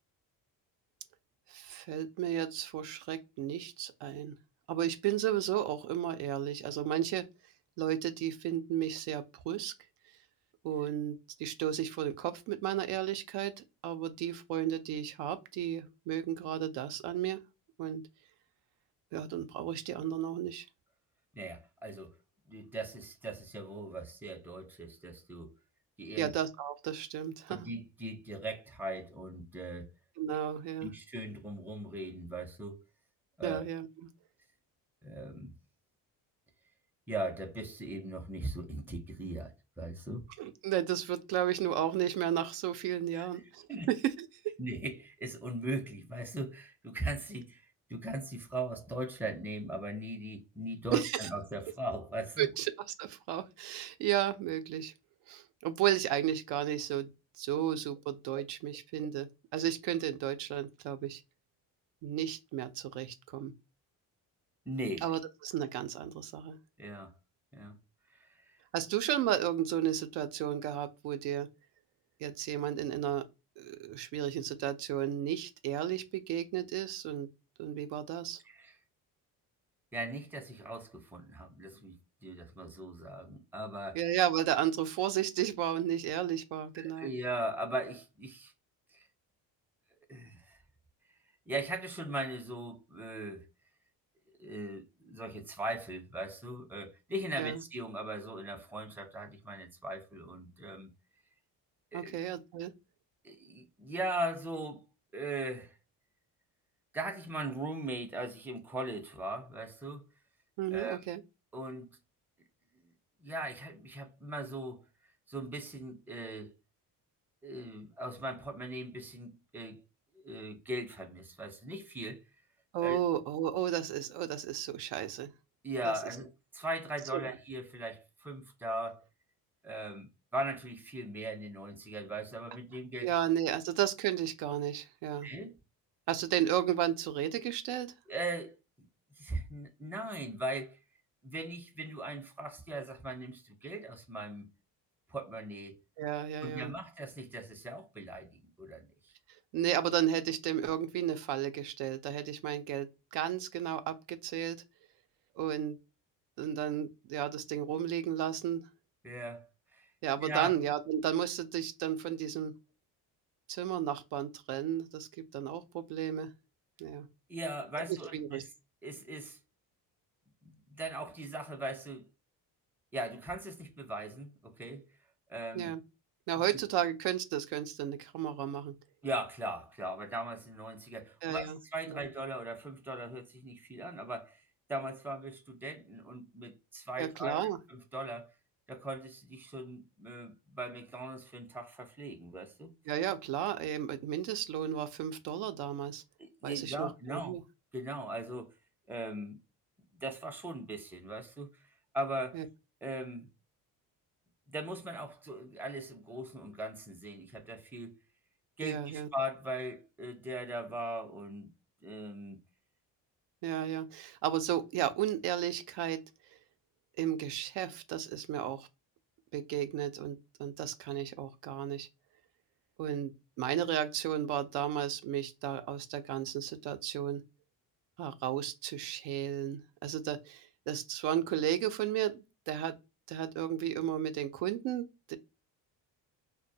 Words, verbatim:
Fällt mir jetzt vor Schreck nichts ein. Aber ich bin sowieso auch immer ehrlich. Also, manche Leute, die finden mich sehr brüsk und die stoße ich vor den Kopf mit meiner Ehrlichkeit, aber die Freunde, die ich habe, die mögen grade das an mir und ja, dann brauche ich die anderen auch nicht. Na ja, also, d das ist das ist ja wohl was sehr Deutsches, dass du die Ja, Ehrlich das auch, das stimmt. und die die Direktheit und, äh, Genau, ja. nicht schön drum rumreden, weißt du? Ja, Äh ja. ähm ja, da bist du eben noch nicht so integriert, weißt du? Ne, das wird, glaube ich, nur auch nicht mehr nach so vielen Jahren. Ne, ist unmöglich, weißt du? Du kannst die du kannst die Frau aus Deutschland nehmen, aber nie die nie Deutschland aus der Frau, weißt du? aus der Frau. Ja, möglich. Obwohl ich eigentlich gar nicht so so super deutsch mich finde. Also, ich könnte in Deutschland, glaube ich, nicht mehr zurechtkommen. Ne. Aber das ist 'ne ganz andere Sache. Ja, ja. Hast du schon mal irgend so 'ne Situation gehabt, wo dir jetzt jemand in einer, äh, schwierigen Situation nicht ehrlich begegnet ist und und wie war das? Ja, nicht, dass ich rausgefunden habe, lass mich dir das mal so sagen, aber Ja, ja, weil der andere vorsichtig war und nicht ehrlich war, genau. Ja, aber ich ich ja, ich hatte schon meine so, äh äh, solche Zweifel, weißt du? Äh, nicht in der Ja. Beziehung, aber so in der Freundschaft, da hatte ich meine Zweifel und, ähm, äh Okay, erzähl. äh, ja, so, äh da hatte ich mal 'n Roommate, als ich im College war, weißt du? Mhm, Äh, okay. und ja, ich habe ich habe immer so so 'n bisschen, äh, äh, aus meinem Portemonnaie 'n bisschen, äh, äh, Geld vermisst, weißt du? Nicht viel, äh Oh, oh, oh, das ist oh, das ist so scheiße. Ja, Das ist also zwei, drei so Dollar hier, vielleicht fünf da, ähm, war natürlich viel mehr in den Neunzigern, weißt du, aber mit dem Geld Ja, ne, also, das könnte ich gar nicht, ja. Ne? Hast du den irgendwann zur Rede gestellt? Äh, n nein, weil wenn ich wenn du einen fragst: „Ja, sag mal, nimmst du Geld aus meinem Portemonnaie?“ Ja, ja, Und der ja. macht das nicht, das ist ja auch beleidigend, oder nicht? Ne, aber dann hätte ich dem irgendwie 'ne Falle gestellt. Da hätte ich mein Geld ganz genau abgezählt und und dann, ja, das Ding rumliegen lassen. Ja. Ja, aber Ja. dann ja, dann dann musst du dich dann von diesem Zimmernachbarn trennen. Das gibt dann auch Probleme. Ja, Ja, das weißt du, ist und schwierig. es es ist dann auch die Sache, weißt du ja, du kannst es nicht beweisen, okay? Ähm Ja. Na, heutzutage könntest du's könntest du 'ne Kamera machen. Ja, klar, klar, aber damals in den Neunzigern Ja, und weißt du, ja, zwei, drei ja. Dollar oder fünf Dollar hört sich nicht viel an, aber damals waren wir Studenten und mit zwei, Ja, drei, klar. fünf Dollar, da konntest du dich schon, äh, bei McDonald's für 'n Tag verpflegen, weißt du? Ja, ja, klar, ähm, Mindestlohn war fünf Dollar damals, weiß Äh, ich noch ja, genau, genau. genau. Also, ähm, das war schon 'n bisschen, weißt du? Aber, Ja. ähm, da muss man auch so alles im Großen und Ganzen sehen. Ich habe da viel Geld Ja, ja. gespart, weil, äh, der da war und, ähm Ja, ja. Aber so, ja, Unehrlichkeit im Geschäft, das ist mir auch begegnet und und das kann ich auch gar nicht. Und meine Reaktion war damals, mich da aus der ganzen Situation herauszuschälen. Also, da das das war 'n Kollege von mir, der hat der hat irgendwie immer mit den Kunden d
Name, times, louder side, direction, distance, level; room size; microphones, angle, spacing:
voice 1, 1.5-4.3 4.7-7.3 7.8-9.7 10.6-17.4 17.8-18.0 19.1-20.6 26.2-27.7 30.2-30.9 33.4-33.9 40.4-44.5 50.9-51.3 52.4-52.7 53.0-54.9 55.3-57.1 57.4-61.2 62.0-63.5 65.0-66.6 68.7-71.5 72.2-73.2 73.6-77.3 77.6-78.4 83.9-87.1 97.4-97.6 101.9-102.7 110.6-111.2 122.7-125.3 125.8-125.9 127.1-127.4 133.0-135.3 136.1-137.9 146.0-146.7 149.5-154.6 155.4-155.8 156.4-158.6 160.0-162.5 163.5-166.3 166.8-167.1 167.9-168.4 175.5-175.8 176.3-178.7 181.2-181.6 181.9-182.0 187.0-187.6 192.9-196.0 196.4-197.4 202.3-202.5 208.6-209.1 213.4-216.0 217.0-218.7 219.3-221.9 222.8-223.1 223.4-227.2 228.0-232.8 233.1-235.2, right 11 dB, 85° right, 0.5 m, -33 dB
voice 2, 21.3-22.2 22.5-25.5 26.0-26.3 27.5-29.9 30.8-32.8 33.4-33.6 35.0-35.5 37.1-40.3 43.1-43.3 43.7-43.9 44.6-47.6 47.9-52.5 64.7-65.1 66.8-67.1 67.5-67.8 68.1-68.3 78.5-78.7 79.9-82.0 82.2-84.0 86.8-88.5 88.9-89.1 90.1-90.6 91.5-93.5 94.4-100.9 101.9-102.2 103.2-104.9 105.1-105.7 106.9-110.1 110.7-111.0 111.5-111.9 113.2-114.8 115.3-116.5 117.4-119.8 120.2-122.2 122.8-123.0 125.6-129.0 129.6-133.1 135.2-135.6 138.1-138.6 139.2-140.8 141.2-144.5 145.1-145.8 146.4-148.9 159.0-159.9 160.2-160.5 167.3-168.5 168.8-169.4 170.4-172.1 172.9-174.8 175.3-175.7 179.0-184.4 184.7-188.3 188.7-192.7 196.2-197.4 197.7-198.5 198.9-199.4 200.0-201.5 201.9-202.5 202.8-203.3 204.5-208.0 208.6-211.5 211.8-212.4, right 1 dB, 5° right, 0.4 m, -39 dB
2.2 x 2.1 x 2.6 m
cardioid pair, 95°, 41 cm